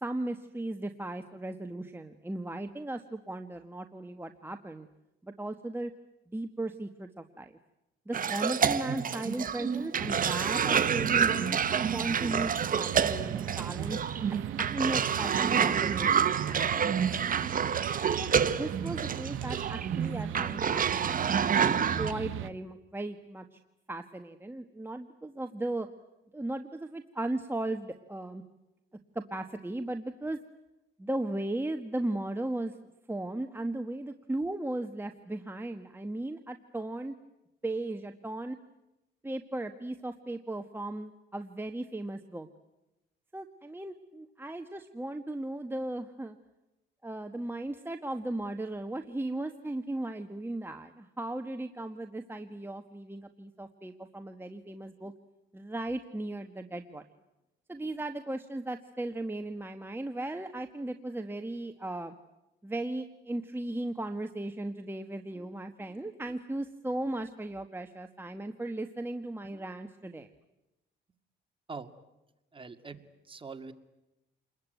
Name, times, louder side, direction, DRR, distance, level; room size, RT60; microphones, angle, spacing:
voice 1, 0.0-4.9 5.2-5.9 6.3-7.5 8.1-11.6 11.9-14.0 14.6-17.3 18.2-21.7 22.0-23.6 23.9-25.9 26.3-28.4 29.1-30.4 31.0-32.7 33.1-37.1 37.6-38.6 39.2-42.5 43.3-46.4 47.0-55.1 55.5-57.0 57.7-62.1 62.6-70.3, right 2 dB, 10° right, 6 dB, 1.4 m, -36 dB
Cough, 8.1-22.1, right 7 dB, 45° right, 1.2 m, -28 dB
sound 1, 10.0-22.5, right 13 dB, 85° right, 1.0 m, -38 dB
voice 2, 72.5-73.0 73.3-73.7, right 4 dB, 25° right, 7 dB, 2.1 m, -42 dB
28.5 x 21.5 x 9.3 m, 0.96 s
cardioid pair, 90°, 20 cm